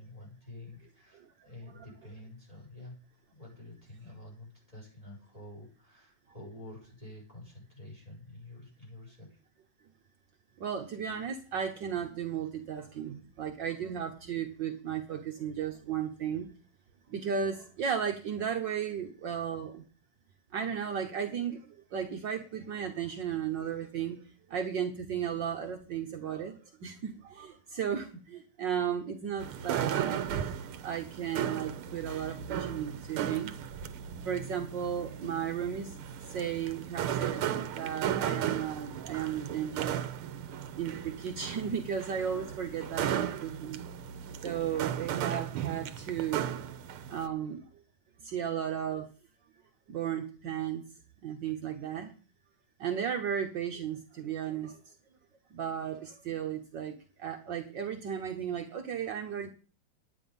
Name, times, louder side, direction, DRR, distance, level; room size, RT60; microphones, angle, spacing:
voice 1, 0.0-3.0 3.3-9.4, left 1 dB, 15° left, -3 dB, 6.6 m, -49 dB
voice 2, 10.6-16.5 17.1-19.8 20.5-24.2 24.5-26.5 26.8-30.2 30.8-33.5 34.2-35.9 36.3-37.4 37.7-40.0 40.8-43.8 44.4-46.5 47.1-47.6 48.2-49.1 49.9-50.8 51.2-52.1 52.8-54.8 55.5-56.9 57.2-59.5, right 8 dB, 65° right, 4 dB, 1.7 m, -34 dB
sound 1, 29.4-47.3, right 9 dB, 85° right, 1.7 m, -36 dB
10.5 x 9.9 x 5.4 m, 0.38 s
omnidirectional pair, 2.3 m